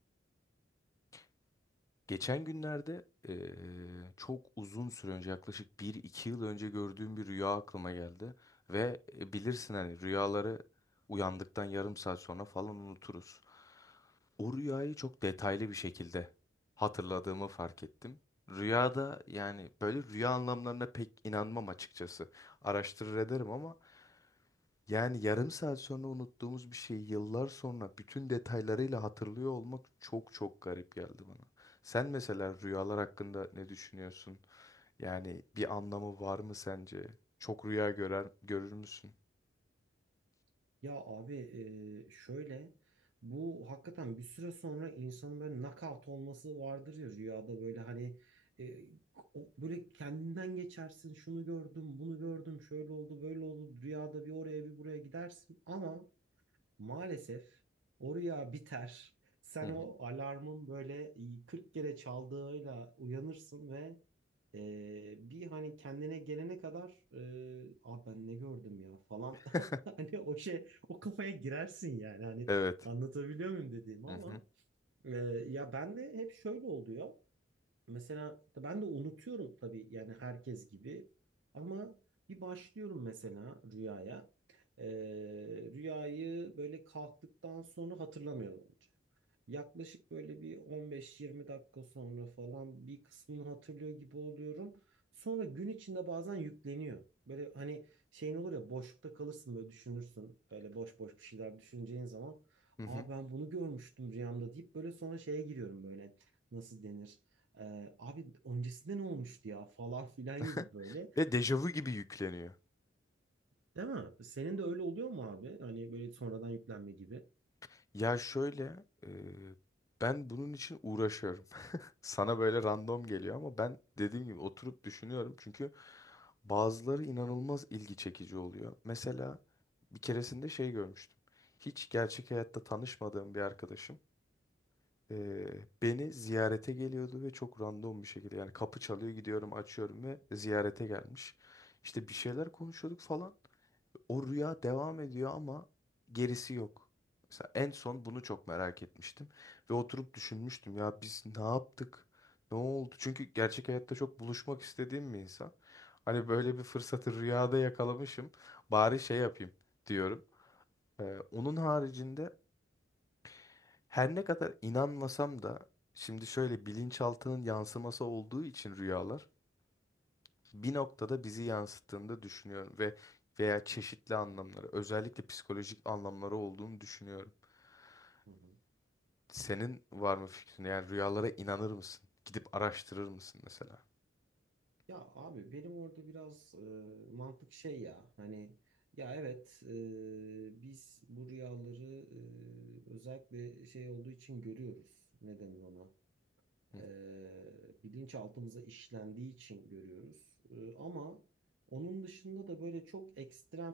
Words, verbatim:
Geçen günlerde eee, çok uzun süre önce yaklaşık bir iki yıl önce gördüğüm bir rüya aklıma geldi. Ve e, bilirsin hani rüyaları uyandıktan yarım saat sonra falan unuturuz. O rüyayı çok detaylı bir şekilde hatırladığımı fark ettim. Rüyada yani böyle rüya anlamlarına pek inanmam açıkçası. Araştırır ederim ama yani yarım saat sonra unuttuğumuz bir şeyi yıllar sonra bütün detaylarıyla hatırlıyor olmak çok çok garip geldi bana. Sen mesela rüyalar hakkında ne düşünüyorsun? Yani bir anlamı var mı sence? Çok rüya görer, görür müsün? Ya abi e, şöyle bu hakikaten bir süre sonra insanın böyle knockout olması vardır ya rüyada böyle hani e, o- böyle kendinden geçersin şunu gördüm bunu gördüm şöyle oldu böyle oldu rüyada bir oraya bir buraya gidersin ama maalesef o rüya biter. Hı Sen hı. o alarmın böyle kırk kere çaldığıyla uyanırsın ve e, bir hani kendine gelene kadar e, Aa, ben ne gördüm ya falan hani o şey o kafaya girersin yani hani Evet. anlatabiliyor muyum dediğim Hı hı. ama e, ya ben de hep şöyle oluyor. Mesela ben de unutuyorum tabii yani herkes gibi ama bir başlıyorum mesela rüyaya. Ee, Rüyayı böyle kalktıktan sonra hatırlamıyorum önce. Yaklaşık böyle bir on beş yirmi dakika sonra falan bir kısmını hatırlıyor gibi oluyorum. Sonra gün içinde bazen yükleniyor. Böyle hani şeyin olur ya boşlukta kalırsın böyle düşünürsün. Böyle boş boş bir şeyler düşüneceğin zaman Hı hı. aa ben bunu görmüştüm rüyamda deyip böyle sonra şeye giriyorum böyle nasıl denir? Ee, abi öncesinde ne olmuştu ya falan filan gibi böyle. Ve dejavu gibi yükleniyor. Değil mi? Senin de öyle oluyor mu abi? Hani böyle sonradan yüklenme gibi. Ya şöyle, e, ben bunun için uğraşıyorum. Sana böyle random geliyor ama ben dediğim gibi oturup düşünüyorum. Çünkü bazıları inanılmaz ilgi çekici oluyor. Mesela bir keresinde şey görmüştüm. Hiç gerçek hayatta tanışmadığım bir arkadaşım e, beni ziyarete geliyordu ve çok random bir şekilde yani kapı çalıyor gidiyorum açıyorum ve ziyarete gelmiş. İşte bir şeyler konuşuyorduk falan. O rüya devam ediyor ama gerisi yok. Mesela en son bunu çok merak etmiştim ve oturup düşünmüştüm ya biz ne yaptık? Ne oldu? Çünkü gerçek hayatta çok buluşmak istediğim bir insan. Hani böyle bir fırsatı rüyada yakalamışım. Bari şey yapayım diyorum. Ee, onun haricinde her ne kadar inanmasam da şimdi şöyle bilinçaltının yansıması olduğu için rüyalar bir noktada bizi yansıttığını da düşünüyorum ve veya çeşitli anlamları, özellikle psikolojik anlamları olduğunu düşünüyorum. Hı hı. Senin var mı fikrin? Yani rüyalara inanır mısın? Gidip araştırır mısın mesela? Ya abi benim orada biraz e, mantık şey ya hani ya evet e, biz bu rüyaları e, özellikle şey olduğu için görüyoruz. Ne denir ona? Hı E, bilinçaltımıza işlendiği için görüyoruz. E, ama onun dışında da böyle çok ekstrem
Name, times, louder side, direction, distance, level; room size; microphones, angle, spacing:
voice 1, 2.1-8.3 8.7-10.6 11.1-14.0 14.4-16.3 16.8-18.2 18.5-24.1 24.9-31.3 31.6-37.1 37.4-39.0 59.6-59.7 69.5-69.7 72.5-72.7 74.1-74.4 102.8-103.1 110.4-110.6 111.2-112.5 117.7-119.5 120.0-129.4 130.0-131.1 131.6-134.0 135.1-143.3 144.1-145.6 146.1-146.7 147.3-152.0 152.5-159.5 159.9-160.2 161.0-162.3 163.2-163.6 163.9-165.6 166.0-169.2 170.5-177.3 177.7-178.1 179.3-182.0 182.3-183.7 196.7-196.8, left 2 dB, 15° left, 0.3 m, -38 dB
voice 2, 40.8-56.1 56.8-57.6 58.0-59.1 59.4-64.0 64.5-69.7 70.0-72.5 72.8-74.4 75.0-77.1 77.9-81.1 81.5-82.0 82.3-88.7 89.5-106.3 106.5-107.2 107.5-111.1 113.7-117.2 178.3-178.6 184.9-188.6 189.0-194.9 195.2-195.9 196.8-200.2 200.5-201.2 201.7-203.7, right 3 dB, 80° right, 0.6 m, -44 dB
9.2 x 3.9 x 2.7 m
head